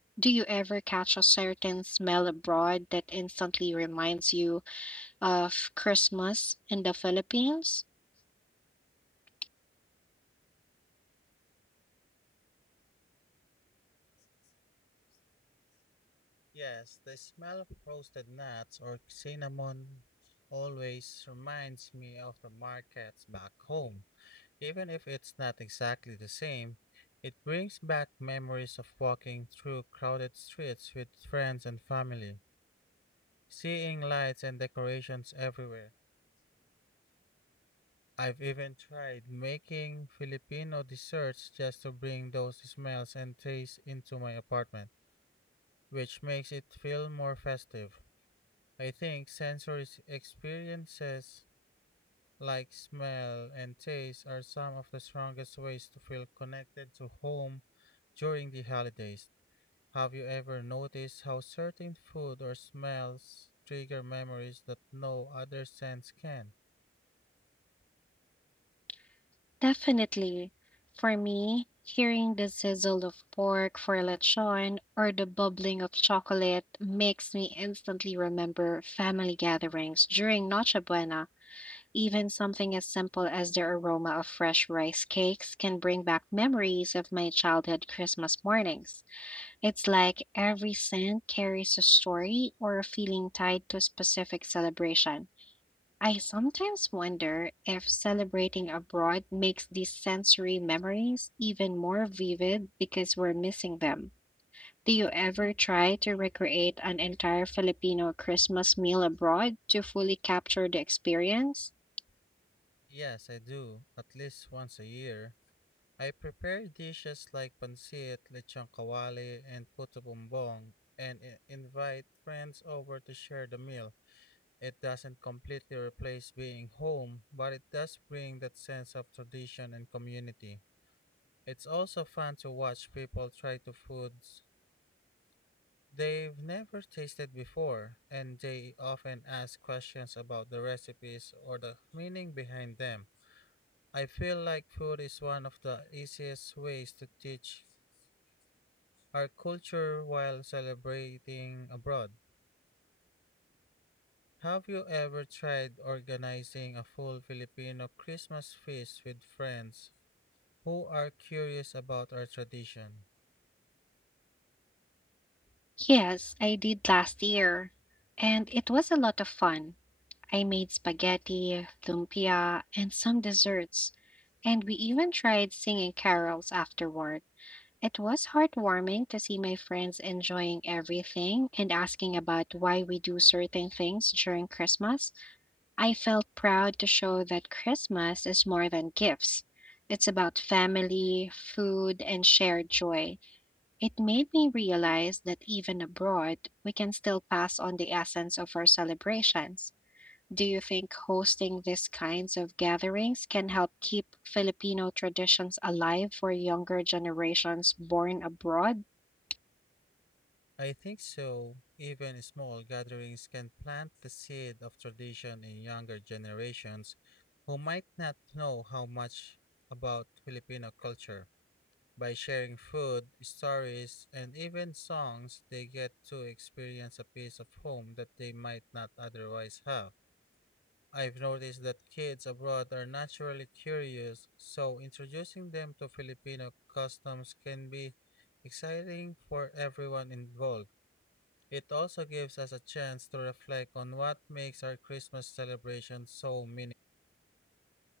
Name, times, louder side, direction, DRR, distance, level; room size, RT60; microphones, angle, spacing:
voice 1, 0.2-7.8 69.6-70.5 71.0-95.3 96.0-104.1 104.5-111.7 165.8-167.7 168.2-169.7 170.3-173.9 174.4-185.3 185.8-193.2 193.8-196.4 196.8-199.7 200.0-208.8, left 1 dB, 10° left, 2.0 m, -30 dB
voice 2, 16.5-20.0 20.5-32.4 33.5-35.9 38.2-44.9 45.9-48.0 48.8-51.4 52.4-59.3 59.9-66.5 112.9-113.8 114.1-115.3 116.0-120.7 121.0-130.6 131.5-134.4 135.9-143.5 143.9-147.6 149.1-152.1 154.4-159.9 160.7-163.0 210.6-217.2 217.5-219.4 219.7-221.2 222.0-229.9 230.9-237.9 238.4-240.7 241.5-246.7, left 2 dB, 65° left, 5.3 m, -39 dB
open air
head